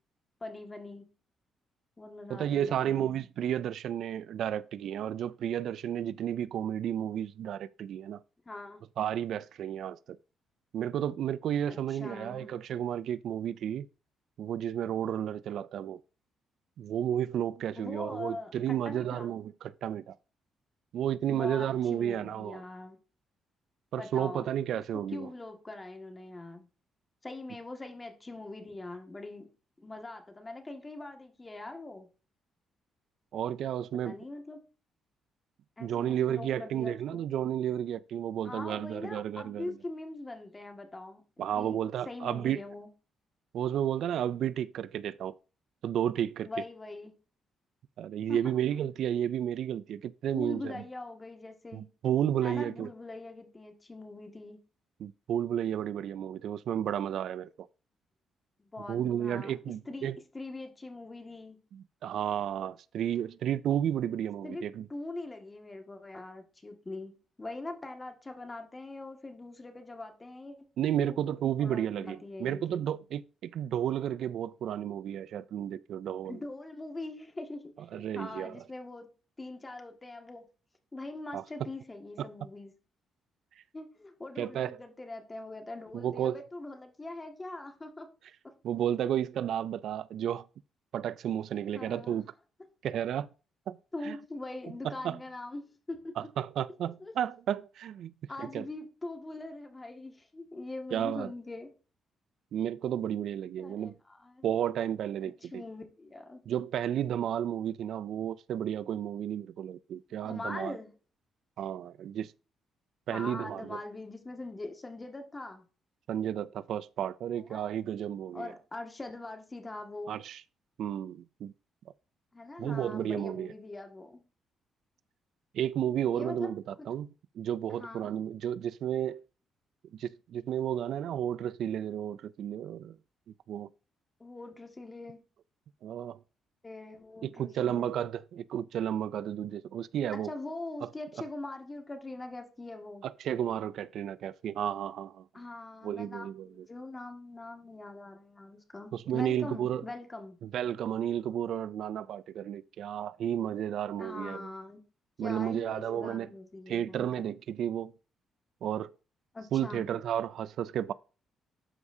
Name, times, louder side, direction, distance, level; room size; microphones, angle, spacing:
voice 1, 0.4-1.0 2.0-3.2 8.4-8.8 11.7-12.5 17.8-19.3 21.3-23.0 23.9-24.5 25.1-26.7 27.2-29.5 29.8-32.1 34.0-34.6 35.8-37.3 38.4-41.8 42.0-42.9 46.4-47.1 48.3-48.6 50.3-51.9 52.4-54.6 58.6-61.6 64.4-70.6 71.0-71.2 71.6-72.8 76.2-79.1 79.4-80.5 80.9-82.7 83.7-88.1 88.4-88.5 91.7-92.2 93.9-96.3 97.0-97.1 98.3-101.7 103.6-104.5 105.2-106.4 110.2-110.9 113.1-115.6 117.5-117.7 118.3-120.1 122.3-124.2 126.0-126.5 126.8-126.9 127.7-128.1 134.2-135.3 136.6-137.9 140.1-143.0 145.3-150.4 154.0-154.8 155.2-157.3 159.3-159.9, left 2 dB, 20° left, 1.8 m, -42 dB
voice 2, 2.3-8.2 9.0-10.2 10.7-13.9 14.4-16.0 16.8-20.2 20.9-22.6 23.9-25.3 33.3-34.2 35.8-39.8 41.4-42.6 43.5-45.3 45.8-46.6 48.0-50.8 51.7-52.9 55.0-57.7 58.9-60.2 61.7-64.9 70.8-76.4 77.9-78.6 81.3-81.4 82.2-82.3 84.4-84.8 85.9-86.4 88.6-90.5 90.9-92.3 92.8-93.3 93.7-93.8 94.0-94.2 94.8-95.2 96.2-98.1 98.4-98.7 100.9-101.3 102.5-104.0 104.4-105.6 106.5-110.8 111.6-112.3 113.1-113.8 116.1-118.5 120.1-120.4 120.8-121.5 122.6-123.5 125.5-129.2 129.9-133.0 133.5-133.7 135.8-136.2 137.2-140.3 140.8-140.9 143.0-145.3 145.8-146.7 148.9-149.9 150.4-154.5 155.2-156.3 156.7-157.9 158.6-158.9 159.5-160.9, right 10 dB, 70° right, 0.3 m, -32 dB
12.0 x 4.8 x 2.7 m
cardioid pair, 90°, 0 cm